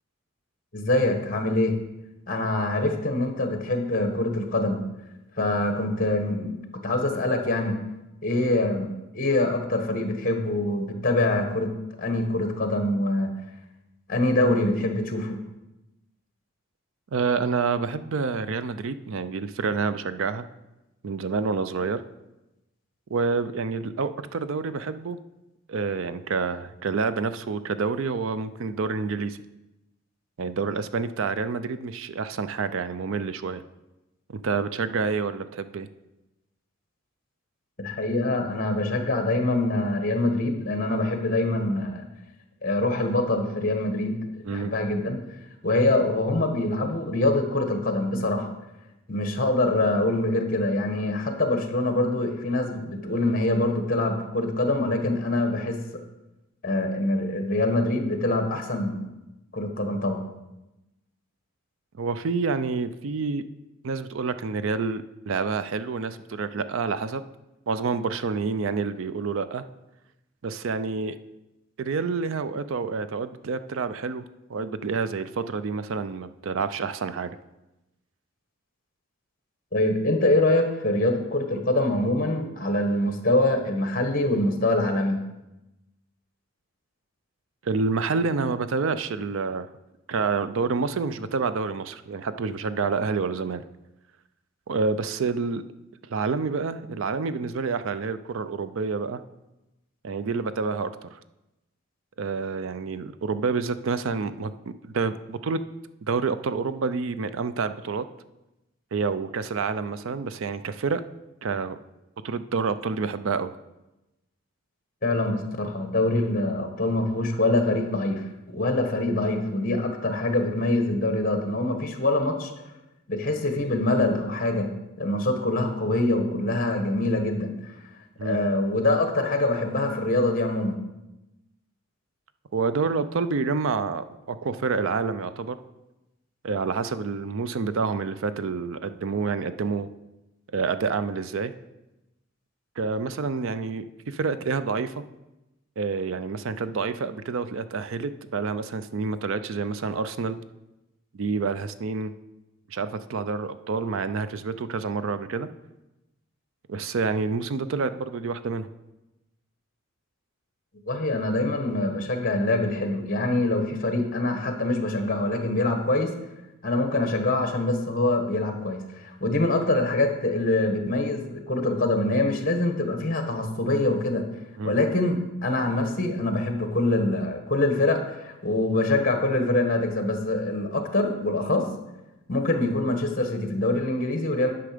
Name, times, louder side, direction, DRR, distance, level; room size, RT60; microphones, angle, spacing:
voice 1, 0.7-1.8 2.3-4.8 5.4-6.6 6.8-7.8 8.2-11.7 12.0-13.3 14.1-15.4 37.8-42.0 42.6-44.2 44.5-45.2 45.6-48.5 49.1-55.7 56.6-59.1 59.5-60.3 79.7-85.2 115.0-122.5 123.1-124.7 125.0-127.7 128.2-130.8 160.9-166.1 166.6-174.2 174.6-181.7 182.3-184.5, left 2 dB, 40° left, 5 dB, 1.2 m, -24 dB
voice 2, 17.1-20.4 21.0-22.0 23.1-25.2 25.7-29.4 30.4-33.6 34.3-35.9 44.4-44.7 62.0-63.4 63.8-67.2 67.7-69.6 70.4-71.2 71.8-74.2 74.5-77.3 87.6-89.7 90.1-93.6 94.7-95.6 96.1-99.2 100.0-101.1 102.2-104.5 104.8-105.6 106.0-108.0 108.9-111.0 111.4-111.8 112.2-113.5 128.2-128.4 132.5-135.6 136.4-139.9 140.5-141.5 142.8-145.0 145.8-150.4 151.1-152.1 152.7-155.5 156.7-158.7 174.6-174.7, right 4 dB, 70° right, 13 dB, 0.4 m, -28 dB
9.9 x 5.8 x 5.0 m, 0.97 s
head